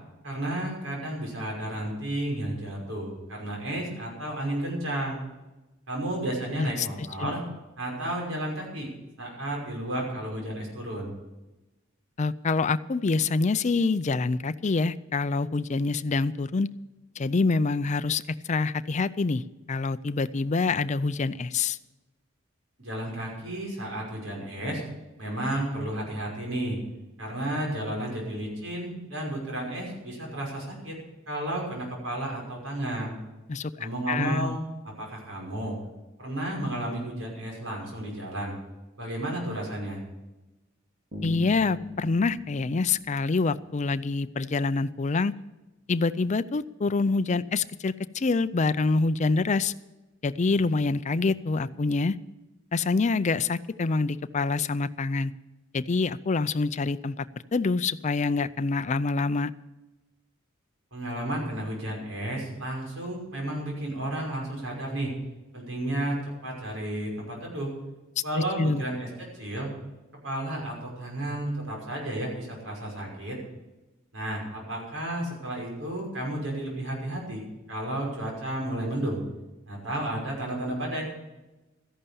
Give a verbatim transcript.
Karena kadang bisa ada ranting yang jatuh karena es atau angin kencang. Kamu biasanya Iya, naik setuju. motor atau jalan kaki saat di luar kalau hujan es turun. Eee, kalau aku biasanya sih jalan kaki ya, kalau hujannya sedang turun. Jadi memang harus ekstra hati-hati nih kalau tiba-tiba ada hujan es. Jalan kaki saat hujan es memang perlu hati-hati nih, karena jalanan jadi licin dan butiran es bisa terasa sakit kalau kena kepala atau tangan. Masuk akal. Ngomong-ngomong, apakah kamu pernah mengalami hujan es langsung di jalan? Bagaimana tuh rasanya? Iya, pernah kayaknya sekali waktu lagi perjalanan pulang, tiba-tiba tuh turun hujan es kecil-kecil bareng hujan deras. Jadi lumayan kaget tuh akunya. Rasanya agak sakit emang di kepala sama tangan. Jadi aku langsung cari tempat berteduh supaya nggak kena lama-lama. Pengalaman kena hujan es langsung memang bikin orang langsung sadar nih, pentingnya cepat cari tempat teduh. Walau Setuju. butiran es kecil, kepala atau tangan tetap saja ya bisa terasa sakit. Nah, apakah setelah itu kamu jadi lebih hati-hati kalau cuaca mulai mendung? Atau ada tanda-tanda badai?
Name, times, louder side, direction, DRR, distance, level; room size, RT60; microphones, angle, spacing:
voice 1, 0.2-5.2 5.9-7.4 7.8-8.9 9.2-11.1 22.8-24.8 25.2-26.8 27.2-31.0 31.3-33.2 33.8-35.7 36.2-38.5 39.0-40.0 60.9-65.1 65.5-67.7 68.2-69.7 70.2-73.4 74.1-77.4 77.7-79.2 79.7-81.0, right 1 dB, 80° right, -1 dB, 5.9 m, -32 dB
voice 2, 12.2-16.7 17.2-19.4 19.7-21.8 33.5-33.7 34.1-34.6 41.2-45.3 45.9-49.7 50.2-52.1 52.7-55.3 55.7-57.3 57.5-59.5 68.6-68.8, left 3 dB, 35° left, 13 dB, 0.4 m, -26 dB
sound 1, 41.1-44.1, left 2 dB, 40° right, 4.1 m, -41 dB
13.5 x 11.0 x 7.0 m, 1.1 s
head